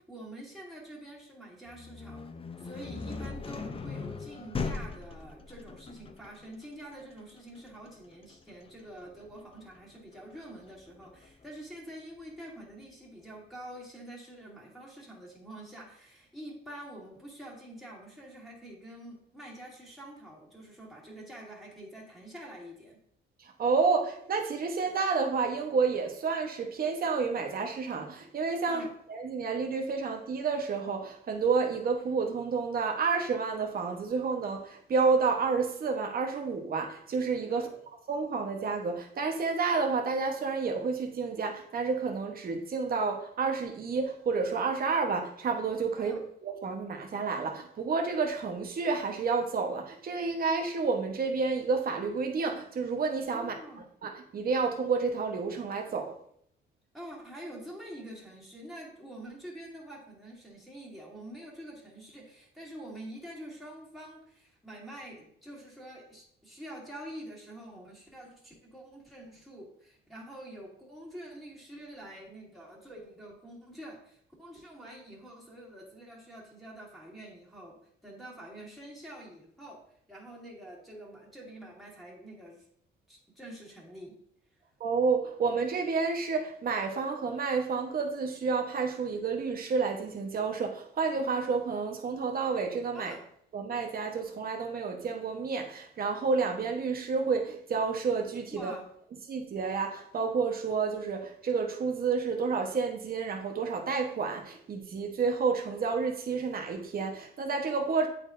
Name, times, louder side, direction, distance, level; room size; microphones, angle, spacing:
voice 1, 0.0-2.3 2.6-23.0 28.7-28.9 37.5-37.7 46.0-46.3 53.3-53.9 56.9-79.8 80.1-82.7 83.1-84.2 92.9-93.2 98.5-98.9, right 1 dB, ahead, 2.2 m, -46 dB
sound 1, 1.7-11.4, left 4 dB, 30° left, 0.6 m, -40 dB
voice 2, 23.6-37.7 38.1-53.5 54.0-56.1 84.8-93.1 93.5-98.7 99.3-108.1, right 4 dB, 50° right, 1.0 m, -30 dB
8.6 x 4.3 x 2.6 m
cardioid pair, 90°, 20 cm